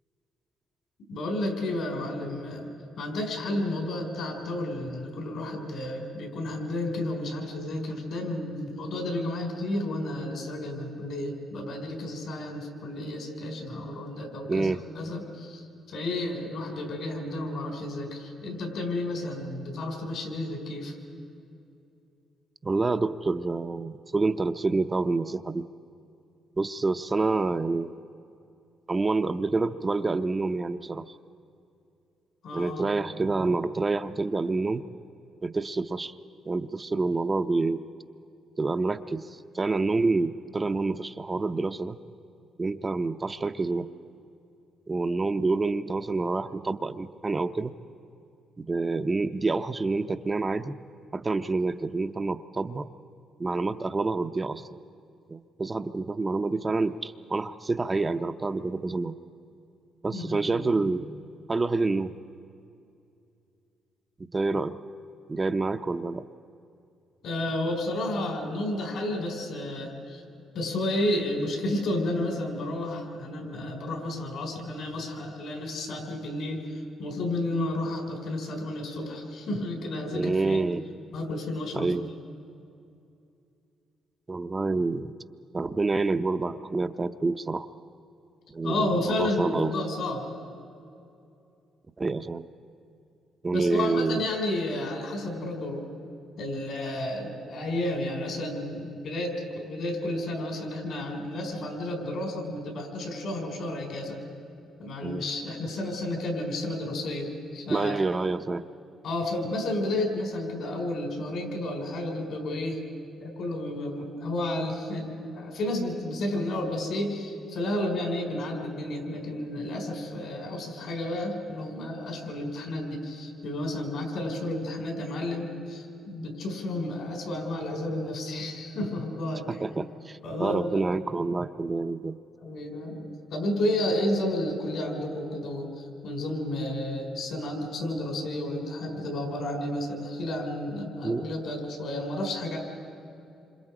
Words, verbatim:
بقول لك ايه بقى يا معلم، ما عندكش حل لموضوع التعب ده وان كل الواحد بيكون همدان كده ومش عارف يذاكر دايما. الموضوع ده بيجي معايا كتير وانا لسه راجع من الكليه، ببقى لي كذا ساعه يعني في الكليه سكاشن او راوندات او كذا امم او كذا. فايه الواحد بيبقى جاي همدان وما بيعرفش يذاكر. انت بتعمل ايه مثلا؟ بتعرف تمشي دنيتك كيف؟ والله يا دكتور، آه، المفروض انت اللي تفيدني طبعا بالنصيحه دي. بص، بس انا يعني عموما قبل كده كنت بلجأ للنوم يعني بصراحه. يعني اه. تريح كده، لما بتريح وتلجأ للنوم بتفصل فشخ. يعني بتفصل والموضوع بي- بتبقى مركز. فعلا النوم طلع مهم فشخ في حوار الدراسه ده، ان انت ما بتعرفش تركز بجد. والنوم بيقولوا ان انت مثلا لو رايح مطبق الامتحان او كده، ب- دي اوحش من ان انت تنام عادي. حتى لو مش مذاكر، ان انت لما بتطبق معلومات اغلبها بتضيع اصلا. كذا حد كان فاهم المعلومة دي فعلا، وأنا حسيتها حقيقة، جربتها قبل كده كذا مرة. بس فأنا شايف الحل الوحيد النوم. أنت إيه رأيك؟ جايب معاك ولا لأ؟ آه، هو بصراحة النوم ده حل، بس آه، بس هو ايه مشكلته؟ ان انا مثلا بروح انام، بروح مثلا العصر انام، اصحى الاقي نفسي الساعه اتنين بالليل، ومطلوب مني ان انا اروح احضر تاني الساعه تمانية الصبح. كده هذاكر فين امم وهاكل فين واشرب حقيقي. فين؟ والله ربنا يعينك برضه على الكلية بتاعتك دي بصراحة. يعني اه، هو الموضوع فعلا صعب أوي. الموضوع صعب. حقيقة فعلا. بس هو عامة يعني. يعني على حسب برضه ال- الأيام. يعني مثلا بداية بداية كل سنة مثلا إحنا عن- للأسف عندنا الدراسة بتبقى حداشر شهر وشهر إجازة. طبعا مم. مش إحنا سنة سنة كاملة مش سنة دراسية. أيوه أيوه فاهم. اه، فمثلا بداية مثلا كده أول شهرين كده ولا حاجة، دول بيبقوا إيه، كله بيبقى م- هو ال- في ناس بت- بتذاكر من الأول، بس إيه في الأغلب يعني إيه بنعدي الدنيا. لكن للأسف آه، أوسخ حاجة بقى اللي هم أشهر الامتحانات دي. بيبقى مثلا معاك ثلاث شهور امتحانات يا معلم، بتشوف فيهم أسوأ أنواع العذاب النفسي. والله. لا والله ربنا بجد. يعينكم والله على الكلية دي بجد. طب انتوا ايه ايه نظام الكلية عندكم وكده و- ونظام آه، السنة عندكم سنة دراسية، والامتحانات بتبقى عبارة عن ايه مثلا؟ احكي لي عن عن الكلية بتاعتكم شوية، انا ما اعرفش حاجة.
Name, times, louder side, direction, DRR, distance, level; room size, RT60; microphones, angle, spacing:
voice 1, 1.1-2.7 3.0-14.7 14.9-21.0 32.4-32.9 60.1-60.5 67.2-70.2 70.5-80.6 81.1-81.9 88.6-90.2 93.5-95.9 96.4-104.2 104.8-107.9 109.0-112.8 113.1-129.5 130.2-130.9 132.4-142.6, left 1 dB, 75° left, 2 dB, 4.9 m, -31 dB
voice 2, 14.5-14.8 22.6-25.7 26.6-27.9 28.9-31.1 32.5-34.8 35.4-36.1 36.5-37.8 38.6-42.0 42.6-43.9 44.9-47.7 48.6-50.7 51.1-52.9 53.4-54.8 55.3-59.1 60.0-61.1 61.5-62.1 64.3-64.8 65.3-66.2 80.1-80.9 81.7-82.1 84.3-85.1 85.5-87.7 88.5-89.8 92.0-92.5 93.4-94.2 105.0-105.3 107.7-108.7 129.6-132.2 141.0-141.2, right 3 dB, 25° right, 8 dB, 0.6 m, -27 dB
28.0 x 26.0 x 4.9 m, 2.6 s
cardioid pair, 90°, 0 cm